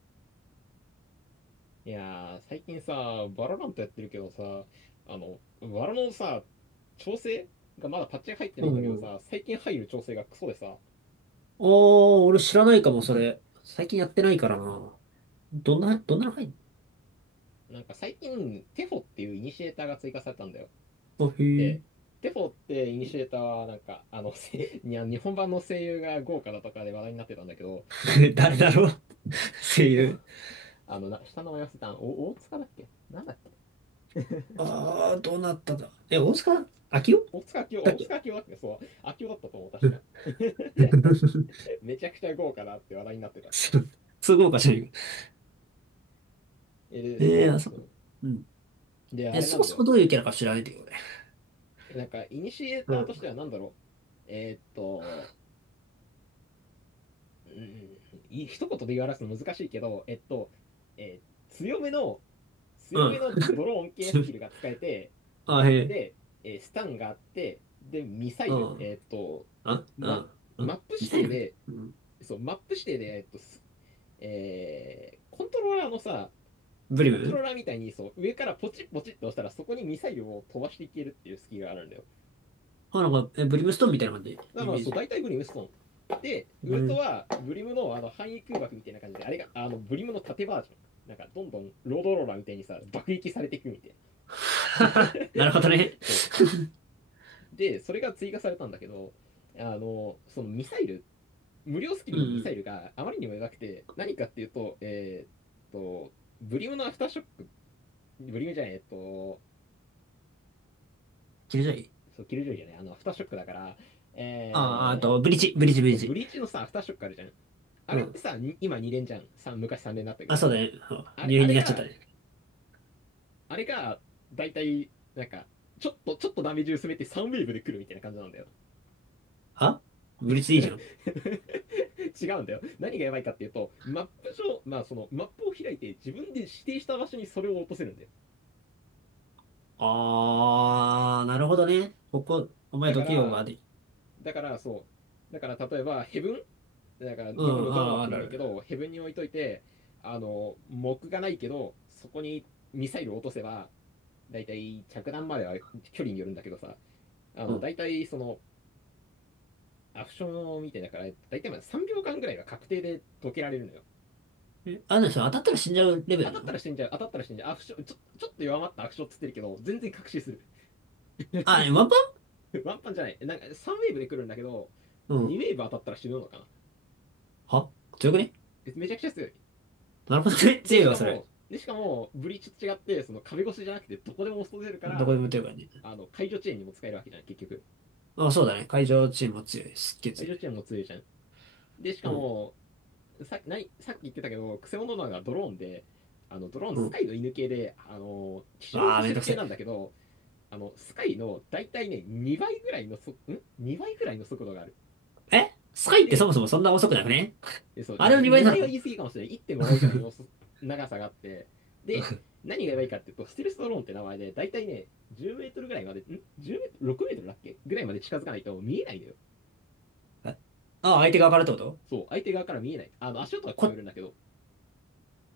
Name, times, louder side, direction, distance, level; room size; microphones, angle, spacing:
voice 1, 1.9-6.4 7.0-7.4 7.8-10.8 17.7-20.7 21.6-21.8 22.2-28.1 28.4-28.7 29.8-30.2 30.9-33.3 34.1-34.6 37.5-39.9 40.3-40.9 41.7-43.3 46.9-47.8 49.1-49.8 51.9-53.7 54.3-55.3 57.5-60.5 61.0-61.2 61.5-62.2 62.8-65.1 65.9-66.1 66.4-69.4 70.0-70.2 70.6-71.5 72.2-73.6 74.2-76.3 77.2-82.0 84.5-85.7 86.2-90.7 91.1-93.9 94.8-96.2 97.5-99.1 99.5-101.0 101.7-105.2 105.7-106.1 106.4-107.5 108.2-109.4 112.3-115.1 115.9-117.3 117.9-120.6 121.2-121.8 123.5-124.0 124.3-124.9 125.2-125.4 125.8-128.4 130.3-138.1 142.8-143.4 144.2-144.8 145.3-146.4 147.0-149.6 150.0-152.4 152.7-153.7 154.3-155.6 155.9-156.7 157.3-158.4 159.9-163.8 166.3-170.7 171.3-171.6 172.5-174.7 175.2-176.5 178.7-179.3 180.7-181.2 181.5-185.1 185.8-187.6 190.2-191.0 191.8-192.5 193.1-195.8 196.3-199.9 200.5-204.7 206.1-206.2 207.8-210.1 210.6-211.4 211.8-212.1 212.4-214.8 215.2-219.1 221.9-224.1, left 3 dB, 30° left, 0.3 m, -34 dB
voice 2, 8.6-9.1 11.6-13.4 13.7-14.9 15.5-16.5 21.2-21.8 27.9-28.9 29.3-30.2 30.5-30.7 34.6-36.7 36.9-37.3 37.8-37.9 39.8-40.3 40.8-41.7 43.5-43.9 44.2-45.3 47.2-47.6 48.2-48.4 49.3-51.2 52.9-53.1 55.0-55.2 62.9-63.6 64.1-64.3 65.5-65.9 68.5-68.7 69.7-70.2 70.6-70.7 71.1-71.3 71.7-71.9 76.9-77.4 82.9-84.8 86.7-87.0 94.3-96.7 102.1-102.5 111.5-111.8 114.5-116.1 117.9-118.1 120.3-121.8 129.6-129.8 130.2-130.8 139.8-142.5 142.7-143.5 147.4-148.2 157.5-157.6 164.7-166.3 171.5-172.1 175.1-175.3 177.5-177.7 178.0-178.3 180.1-181.1 184.9-185.6 188.2-190.3 192.0-192.2 196.7-196.9 198.7-199.4 205.3-205.5 205.8-207.6 208.0-208.6 209.6-210.0 211.9-212.1 220.2-220.3 220.8-221.8 223.6-223.7, right 4 dB, 50° right, 0.6 m, -23 dB
sound 1, 83.8-84.0 84.3-84.5 84.9-85.1 85.4-85.8 86.1-86.9 87.3-88.1 88.5-89.8 90.2-90.3, equal, 5° right, 0.7 m, -40 dB
2.9 x 2.3 x 2.3 m
head